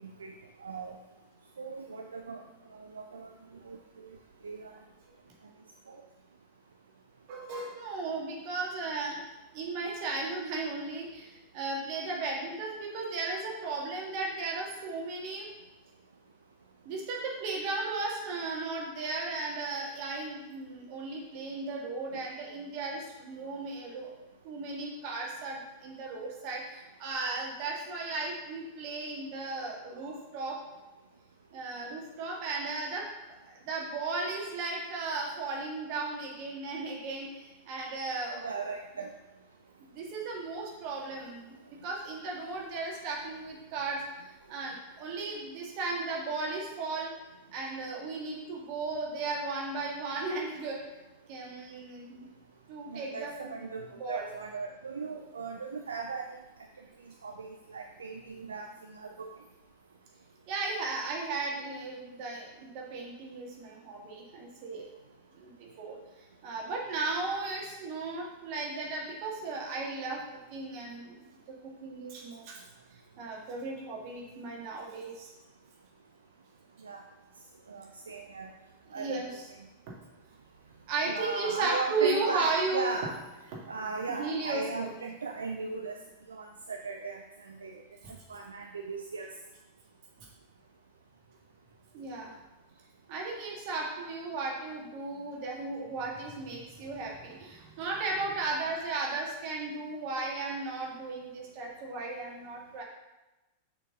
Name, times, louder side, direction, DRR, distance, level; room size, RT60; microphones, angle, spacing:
voice 1, 0.0-0.3 0.6-1.0 1.6-2.4 2.7-3.3 3.7-3.8 4.0-4.2 4.4-4.7 5.9-6.0 22.1-22.2 38.4-39.1 52.9-56.3 57.2-59.3 76.8-77.0 77.7-78.5 78.9-79.2 81.1-83.2 83.7-86.0 86.3-87.7 88.3-89.3, right 4 dB, 70° right, 4 dB, 0.5 m, -38 dB
voice 2, 7.3-9.2 9.5-15.5 16.9-24.1 24.4-30.6 31.5-38.5 39.9-47.1 47.5-50.8 51.3-52.3 52.7-53.3 54.0-54.3 60.5-64.9 65.3-66.0 66.4-72.6 73.2-75.3 78.9-79.4 80.9-83.0 84.2-84.9 88.0-88.1 90.2-90.3 91.9-92.3 93.1-102.8, right 3 dB, 45° right, -1 dB, 1.9 m, -35 dB
6.5 x 5.8 x 3.7 m, 1.0 s
figure-of-eight pair, 90°, 0 cm